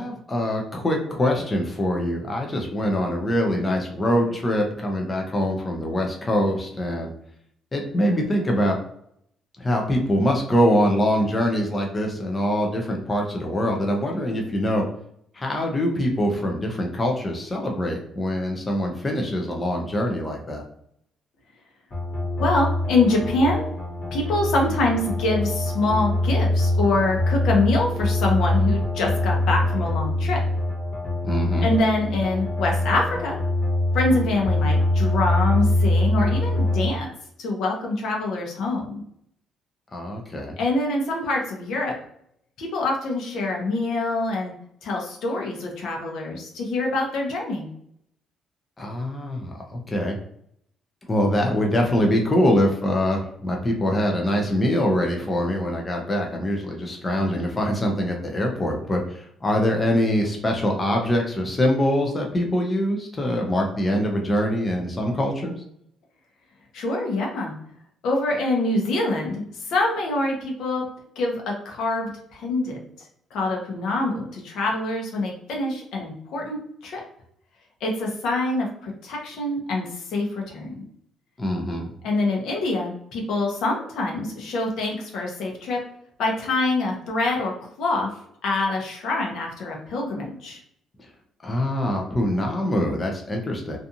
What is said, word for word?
A quick question for you. I just went on a really nice road trip coming back home from the West Coast, and it made me think about how people must go on long journeys like this in all different parts of the world. And I'm wondering if you know, how do people from different cultures celebrate when someone finishes a long journey like that? Well, in Japan, people sometimes give small gifts or cook a meal for someone who just got back from a long trip. Hmm. And then in West Africa, friends and family might drum, sing, or even dance to welcome travelers home. Okay. And then in some parts of Europe, people often share a meal and tell stories with travelers to hear about their journey. Ah, okay. Well, that would definitely be cool if uh, my people had a nice meal ready for me when I got back. I'm usually just scrounging to find something at the airport. But are there any special objects or symbols that people use to mark the end of a journey in some cultures? Sure, yeah. Over in New Zealand, some Maori people give a carved pendant called a punamu to travelers when they finish an important trip. It's a sign of protection and safe return. Hmm. And then in India, people sometimes show thanks for a safe trip by tying a thread or cloth at a shrine after a pilgrimage. Ah, Punamu. That's interesting.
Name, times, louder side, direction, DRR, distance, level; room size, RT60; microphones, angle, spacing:
voice 1, 0.0-7.1 7.7-8.8 9.6-14.9 15.3-20.6 31.2-31.7 39.9-40.6 48.8-50.2 51.1-65.5 81.4-81.9 91.4-93.8, equal, 20° left, 1 dB, 0.4 m, -24 dB
sound 1, 21.9-36.9, left 1 dB, 40° left, 1.0 m, -24 dB
voice 2, 22.4-23.6 24.1-30.4 31.6-33.4 33.9-37.1 37.4-39.0 40.6-41.9 42.6-44.5 44.8-47.7 66.7-67.5 68.0-70.8 71.2-72.8 73.3-77.0 77.8-80.8 82.0-85.8 86.2-87.5 87.8-88.1 88.4-90.6, left 2 dB, 75° left, 0 dB, 0.8 m, -25 dB
2.5 x 2.4 x 2.7 m, 0.69 s
cardioid pair, 140°, 0 cm